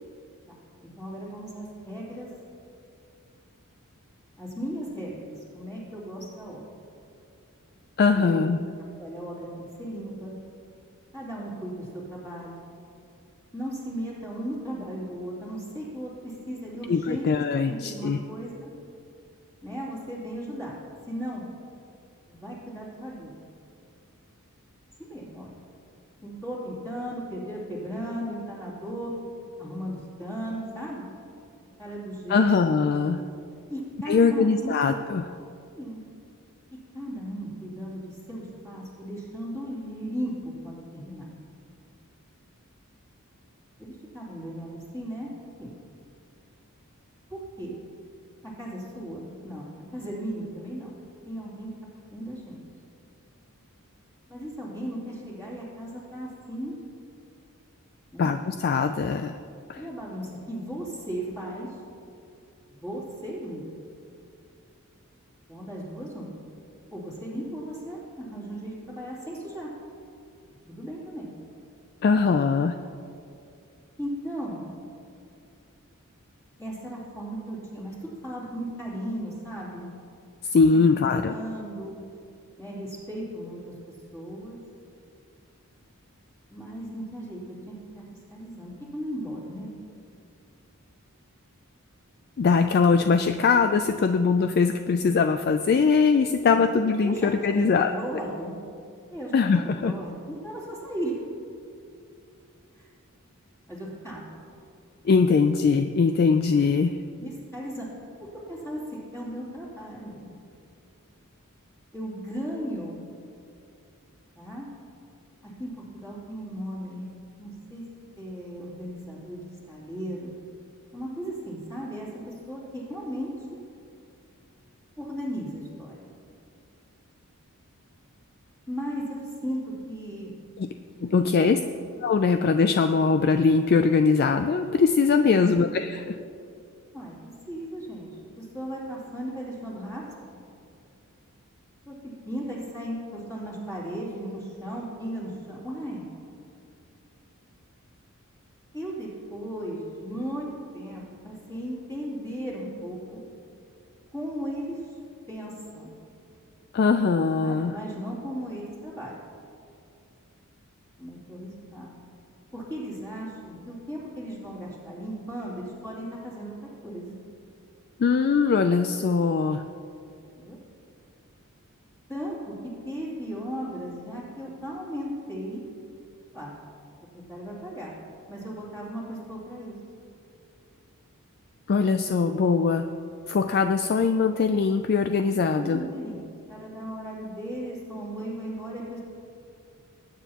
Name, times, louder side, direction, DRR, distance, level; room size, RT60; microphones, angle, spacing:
voice 1, 1.0-2.3 4.4-6.7 8.2-8.4 9.0-10.4 11.1-12.6 13.5-17.2 17.6-18.7 19.6-20.7 21.1-21.4 22.3-23.3 25.0-25.5 26.2-29.1 29.6-31.1 31.8-32.5 33.7-34.8 35.7-36.0 36.9-41.3 43.8-45.3 45.6-45.7 47.3-47.8 48.6-50.9 51.3-51.7 51.9-52.6 54.3-56.8 58.1-58.3 59.8-61.7 62.7-63.6 65.5-66.4 66.9-69.7 70.7-71.3 74.0-74.7 76.6-78.0 78.2-79.9 80.7-82.0 82.6-83.6 84.1-84.6 86.5-88.0 88.3-89.7 96.5-96.6 97.0-98.5 99.1-101.2 102.7-102.9 103.7-104.4 107.2-107.9 108.2-110.3 111.9-113.0 114.4-114.7 115.4-117.1 117.4-117.8 118.2-120.3 120.9-122.1 122.5-123.6 125.0-126.0 128.7-129.6 129.9-130.3 131.1-131.6 135.2-135.5 136.9-138.1 138.4-140.4 141.9-142.0 142.2-146.1 148.7-150.5 150.7-153.2 154.1-154.8 155.3-155.9 157.4-159.2 161.0-162.0 162.5-166.5 166.8-167.1 170.3-170.6 172.1-172.6 172.8-175.6 176.3-176.5 177.1-177.9 178.3-179.8 185.5-186.2 186.5-189.0, equal, 10° left, -8 dB, 2.8 m, -36 dB
voice 2, 8.0-8.6 16.9-18.2 32.3-33.2 34.1-35.2 58.2-59.4 59.7-59.8 72.0-72.8 80.5-81.3 92.4-97.9 99.3-99.9 105.0-107.0 130.6-130.7 131.0-131.6 132.0-136.2 156.7-157.7 168.0-169.6 181.7-182.9 183.3-185.8, left 5 dB, 45° left, 8 dB, 0.3 m, -21 dB
19.5 x 9.1 x 2.9 m, 2.5 s
head